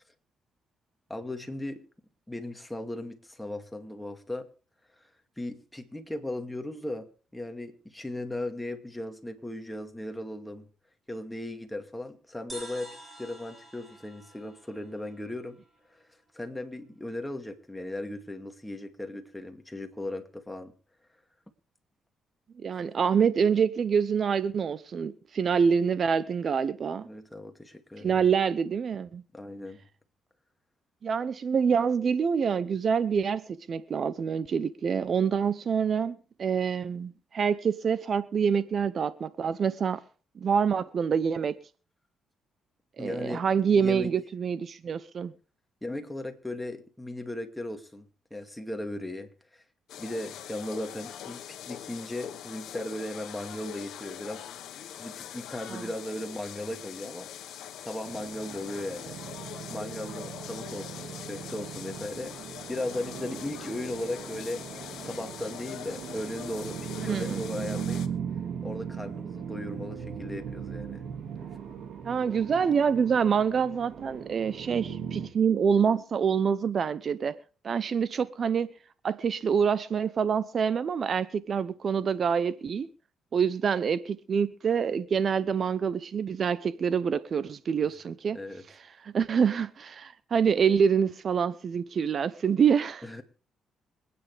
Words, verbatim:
Abla şimdi benim sınavlarım bitti. Sınav haftam da bu hafta. Bir piknik yapalım diyoruz da yani içine ne, ne yapacağız, ne koyacağız, neler alalım ya da neye iyi gider falan. Sen böyle bayağı pikniklere falan çıkıyorsun. Senin Instagram storylerinde ben görüyorum. Senden bir öneri alacaktım yani neler götürelim, nasıl yiyecekler götürelim, içecek olarak da falan. Yani Ahmet öncelikle gözün aydın olsun. Finallerini verdin galiba. Evet abla teşekkür ederim. Finallerdi değil mi? Aynen. Yani şimdi yaz geliyor ya güzel bir yer seçmek lazım öncelikle. Ondan sonra e, herkese farklı yemekler dağıtmak lazım. Mesela var mı aklında yemek? E, Yani hangi yemeği yemek götürmeyi düşünüyorsun? yemek olarak böyle mini börekler olsun. Yani sigara böreği. Bir de yanında zaten piknik deyince büyükler böyle hemen mangalı da getiriyor biraz. Şimdi piknik tarzı biraz da böyle mangala kayıyor ama sabah mangalı da oluyor yani. Mangalda tavuk olsun, köfte olsun vesaire. Biraz hani biz hani ilk öğün olarak böyle sabahtan değil de öğlene doğru, piknik öğlene doğru ayarlayıp orada karnımızı doyurmalı şekilde yapıyoruz yani. Ha, güzel ya güzel. Mangal zaten e, şey pikniğin olmazsa olmazı bence de. Ben şimdi çok hani ateşle uğraşmayı falan sevmem ama erkekler bu konuda gayet iyi. O yüzden e, piknikte genelde mangal işini biz erkeklere bırakıyoruz biliyorsun ki. Evet. Hani elleriniz falan sizin kirlensin diye.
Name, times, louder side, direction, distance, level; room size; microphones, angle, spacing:
voice 1, 1.1-1.8 2.3-4.5 5.4-7.1 7.3-10.7 11.1-15.6 15.9-16.0 16.3-20.7 27.0-28.2 29.3-29.8 43.0-43.5 43.8-44.1 45.8-49.6 50.0-54.4 55.0-59.2 59.7-62.3 62.7-64.6 65.0-68.0 68.6-71.0 88.3-88.6 93.0-93.2, left 1 dB, 10° left, 2.4 m, -37 dB
sound 1, 12.5-16.0, right 1 dB, 20° right, 5.3 m, -48 dB
voice 2, 22.6-27.1 28.0-29.2 31.0-40.0 40.4-41.6 43.0-45.3 55.7-55.8 67.1-67.5 72.0-77.4 77.6-78.7 79.0-82.9 83.3-88.4 89.0-93.0, right 6 dB, 50° right, 0.7 m, -26 dB
sound 2, 49.9-68.1, left 10 dB, 80° left, 1.3 m, -43 dB
sound 3, 58.0-75.3, right 7 dB, 70° right, 2.0 m, -39 dB
25.5 x 9.6 x 3.4 m
cardioid pair, 90°, 0 cm